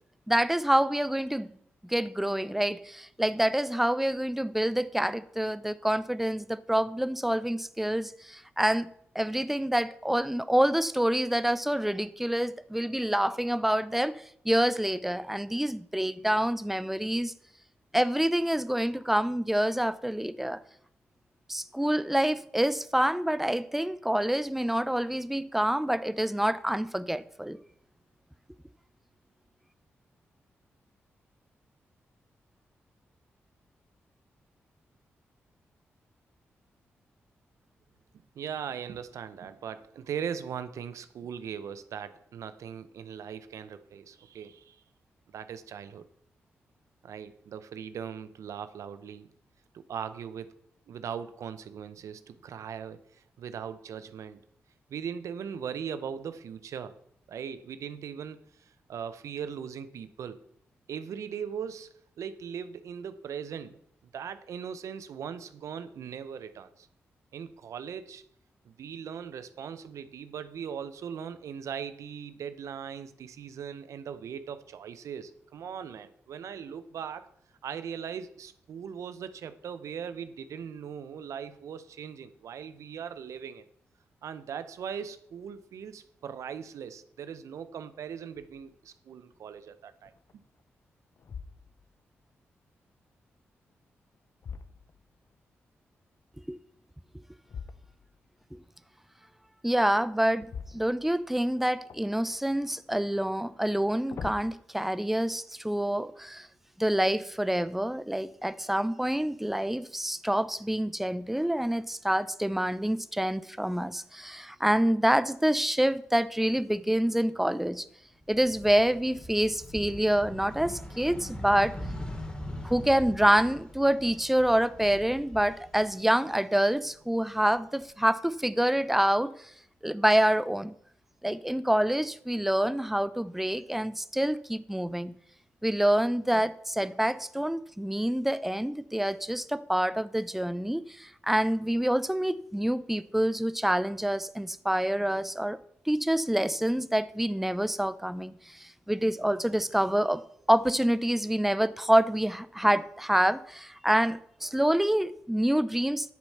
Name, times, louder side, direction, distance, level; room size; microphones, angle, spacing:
voice 1, 0.3-1.5 1.8-8.9 9.1-17.3 17.9-20.6 21.5-27.6 96.5-96.6 98.5-98.6 99.6-106.5 106.8-117.9 118.3-121.8 122.6-129.5 129.8-130.7 131.2-135.2 135.6-145.6 145.9-150.2 150.5-156.1, right 1 dB, 5° right, 0.7 m, -27 dB
voice 2, 38.4-44.8 45.3-46.1 47.0-49.3 49.7-50.6 50.9-54.4 54.9-57.0 57.3-60.4 60.9-63.8 64.1-66.9 67.3-68.2 68.6-77.3 77.6-83.7 84.2-90.1, right 7 dB, 75° right, 0.7 m, -39 dB
sound 1, 88.3-88.8 89.3-89.4 90.0-90.6 91.2-92.1 93.7-95.4 97.4-98.3 100.3-101.5 101.9-102.6 103.7-104.6, left 6 dB, 65° left, 0.6 m, -44 dB
sound 2, 118.2-126.3 126.7-127.8, left 1 dB, 20° left, 2.7 m, -42 dB
10.5 x 7.1 x 5.6 m
supercardioid pair, 40°, 5 cm